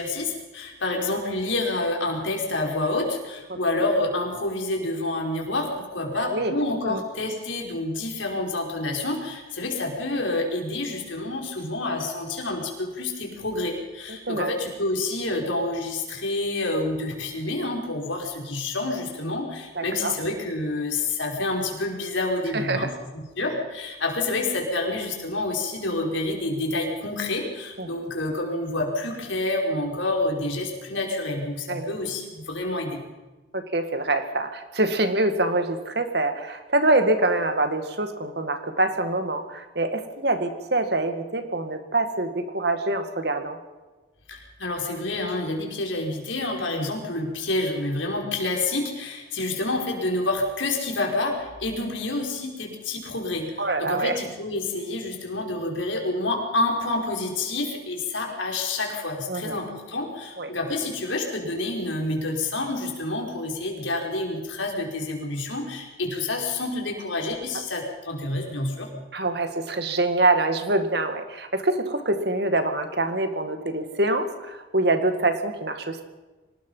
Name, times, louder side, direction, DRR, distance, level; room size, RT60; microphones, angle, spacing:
voice 1, 0.0-33.0 44.3-68.9, left 2 dB, 85° left, 1 dB, 5.3 m, -28 dB
voice 2, 6.2-6.5 6.8-7.0 14.3-14.5 19.8-20.1 22.5-22.9 27.8-27.9 31.7-31.9 33.5-43.6 53.6-54.1 59.3-59.5 60.4-60.5 69.1-76.0, right 2 dB, 55° right, 7 dB, 2.2 m, -25 dB
25.0 x 19.5 x 5.8 m, 1.2 s
head